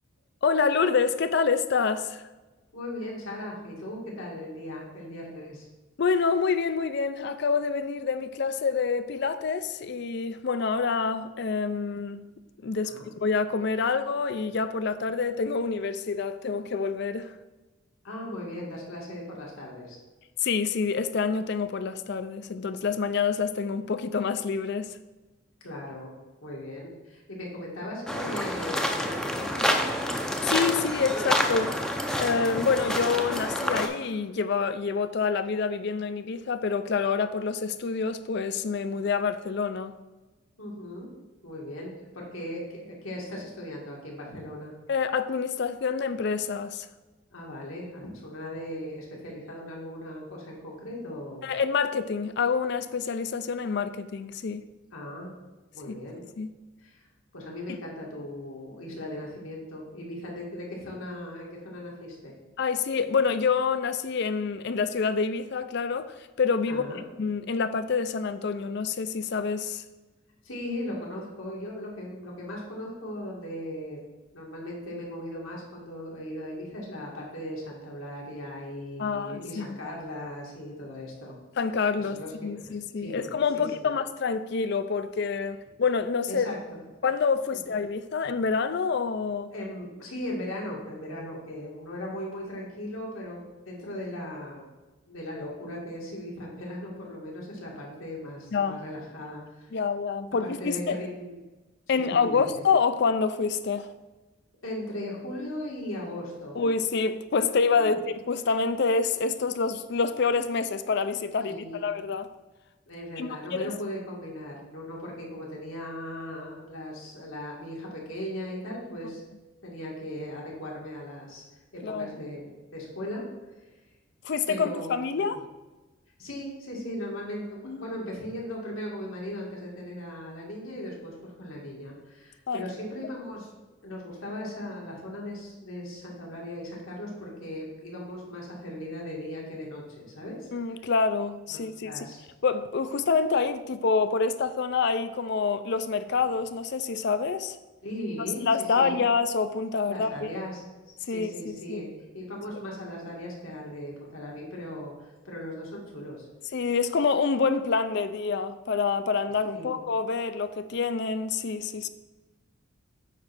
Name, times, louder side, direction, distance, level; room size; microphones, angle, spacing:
voice 1, 0.4-2.2 6.0-12.3 12.6-12.9 13.2-17.3 20.4-25.0 30.4-31.8 32.2-40.0 44.9-46.9 51.4-54.7 55.9-56.0 56.4-56.5 62.6-66.1 66.4-66.8 67.2-69.8 79.0-79.8 81.6-86.5 87.0-89.5 98.5-98.8 99.7-101.0 101.9-103.9 106.6-112.3 113.2-113.7 121.8-122.1 124.2-125.4 127.6-127.9 132.5-132.6 140.5-142.1 142.4-147.6 148.4-150.3 151.1-151.8 156.5-161.9, left 5 dB, 55° left, 0.4 m, -27 dB
voice 2, 2.7-5.7 12.8-13.1 18.0-20.0 25.6-26.1 26.4-30.0 40.6-41.1 41.4-44.7 47.3-51.5 54.9-55.3 55.7-56.2 56.8-57.0 57.3-62.4 66.7-67.0 70.4-74.1 74.3-81.4 82.0-82.3 82.6-83.3 83.5-84.0 86.3-86.8 87.5-87.7 89.5-94.6 95.1-99.7 100.4-101.4 101.9-102.6 104.6-106.6 107.8-108.0 111.5-111.9 112.9-119.2 119.6-121.4 121.7-123.2 123.6-123.7 124.5-125.5 126.2-133.5 133.8-140.5 141.5-142.3 147.8-148.5 148.8-149.0 149.9-156.3 159.5-159.8, left 1 dB, 80° left, 2.1 m, -38 dB
sound 1, 28.1-33.9, equal, 5° left, 0.5 m, -28 dB
9.2 x 3.2 x 5.9 m
head